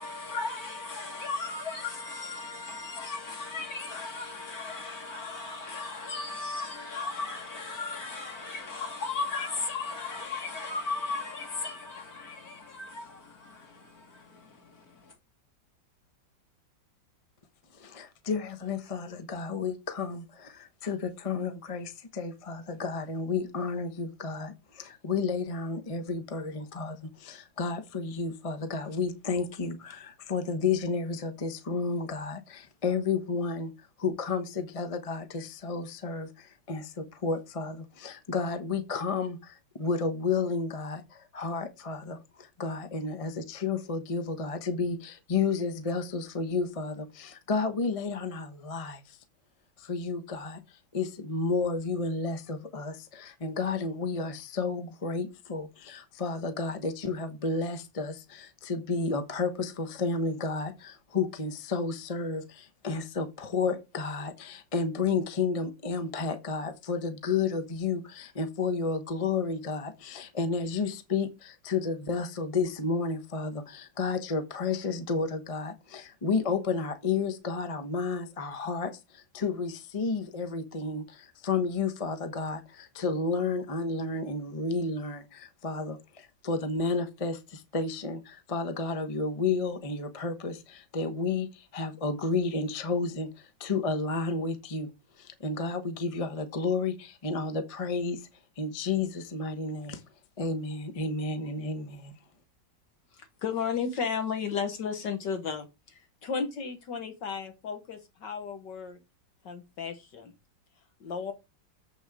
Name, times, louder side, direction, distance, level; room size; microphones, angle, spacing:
voice 1, 0.0-15.1, left 3 dB, 50° left, 2.6 m, -36 dB
voice 2, 17.7-33.7 34.0-49.2 49.8-94.9 95.2-98.2 98.6-100.0 100.4-102.1, left 4 dB, 25° left, 0.9 m, -32 dB
voice 3, 103.1-109.0 109.4-110.3 111.0-111.3, left 6 dB, 70° left, 2.0 m, -34 dB
7.8 x 6.1 x 5.0 m
omnidirectional pair, 2.0 m